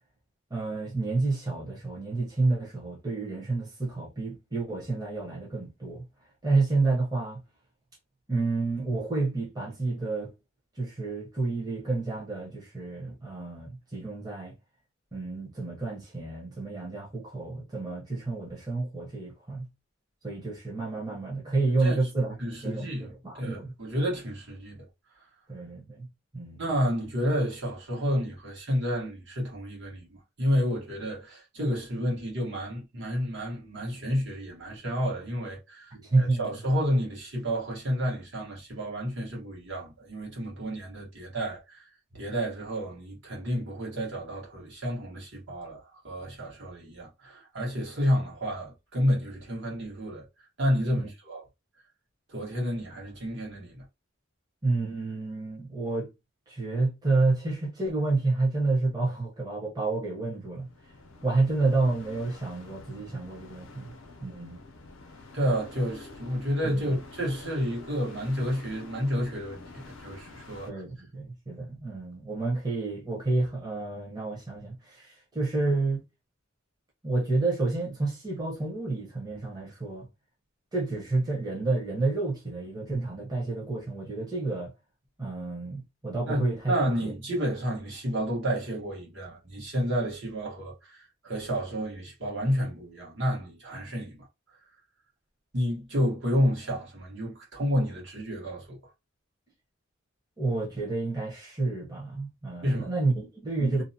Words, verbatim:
呃，年纪小的时候，年纪轻的时候，对于人生的思考比比我现在要来的更多。但是现在的话，嗯，我会比把自己的就是注意力更加的，就是呃集中在嗯怎么赚钱，怎么养家糊口，怎么支撑我的生活这一块儿。所以就是慢慢慢慢的，可以用一个字来很形容，就实际的，是麻对，木。我觉得挺实际的。对对对，嗯。那你觉得小时候的你和现在的你是同一个你吗？因为我觉得这个是问题就蛮蛮蛮蛮玄学，也蛮深奥的。因为，呃，小时候的你的细胞和现在你身上的细胞完全是不一样的。因为这么多年的迭代，迭代之后，你肯定不会再找到同相同的细胞了，和小时候的一样。而且思想的话，根本就是天翻地覆的。那你怎么确嗯保昨天的你还是今天的你呢？嗯，我觉得其实这个问题还真的是把我给把我把我给问住了，我还真的倒没有想过仔细想过这个问题。嗯对啊，就是我觉得就这是一个蛮哲学、蛮哲学的问题的，就是说，对对对，是的，嗯，我们可以，我可以很，呃，让我想想，就是我觉得首先从细胞从物理层面上来说，这只是这人的人的肉体的一个正常的代谢的过程，我觉得这个，嗯，我倒不那会太那你介。基本上你的细胞都代谢过一遍了，你现在的细胞和和小时候你的细胞完全不一样，那你还是你吗？你就不用想什么，你就通过你的直觉告诉我，我觉得应该是吧，嗯，那为什么？那你对于这个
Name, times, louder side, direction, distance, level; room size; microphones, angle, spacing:
voice 1, 0.5-6.1 6.4-7.4 8.3-10.3 10.8-14.5 15.1-19.7 20.2-22.4 22.6-23.7 25.5-26.1 26.3-26.6 35.9-36.5 50.9-51.1 54.6-56.1 56.5-60.7 61.2-63.9 64.2-64.6 66.6-66.9 70.7-76.0 77.0-80.1 80.7-84.7 85.2-87.1 100.4-103.8, right 3 dB, 20° right, 0.8 m, -29 dB
voice 2, 22.4-24.9 26.6-41.9 42.1-50.3 50.6-51.4 52.3-53.8 65.3-70.7 86.3-94.3 95.5-98.8 102.6-102.9 103.6-103.8, equal, 60° right, 1.2 m, -30 dB
sound 1, 60.6-70.7, left 3 dB, 90° left, 0.5 m, -48 dB
2.7 x 2.1 x 2.7 m
head